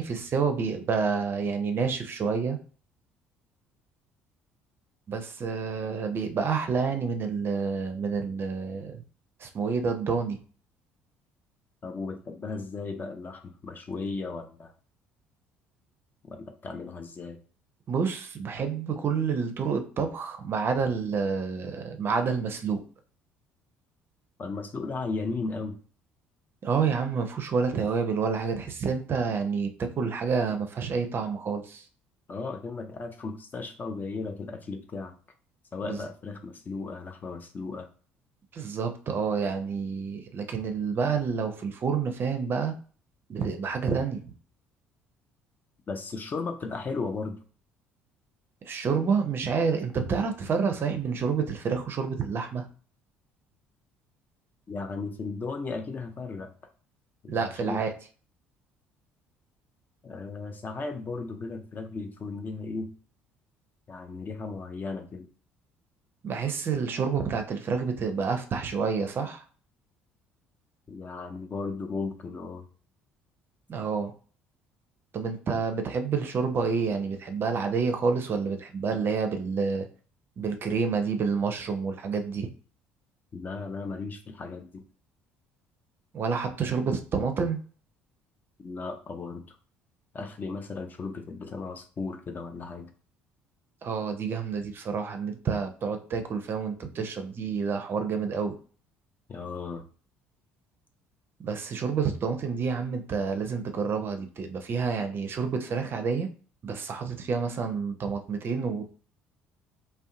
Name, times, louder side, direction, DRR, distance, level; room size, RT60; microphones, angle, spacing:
voice 1, 0.0-2.6 5.1-9.0 9.4-10.4 17.9-22.8 26.6-31.8 35.9-36.0 38.5-42.8 43.3-44.2 48.6-52.7 57.3-57.9 66.2-69.4 73.7-74.1 75.1-79.9 80.4-82.5 86.1-87.6 93.8-98.6 101.4-106.3 106.6-108.8, right 5 dB, 40° right, 6 dB, 0.4 m, -28 dB
voice 2, 11.8-14.7 16.2-17.4 24.4-25.8 32.3-35.1 35.7-37.9 45.9-47.4 54.7-56.5 57.2-57.8 60.0-62.9 63.9-65.3 70.9-72.6 83.3-84.8 88.6-89.6 90.1-92.9 99.3-99.9, left 4 dB, 30° left, 5 dB, 0.4 m, -35 dB
2.6 x 2.1 x 2.5 m, 0.40 s
figure-of-eight pair, 55°, 6 cm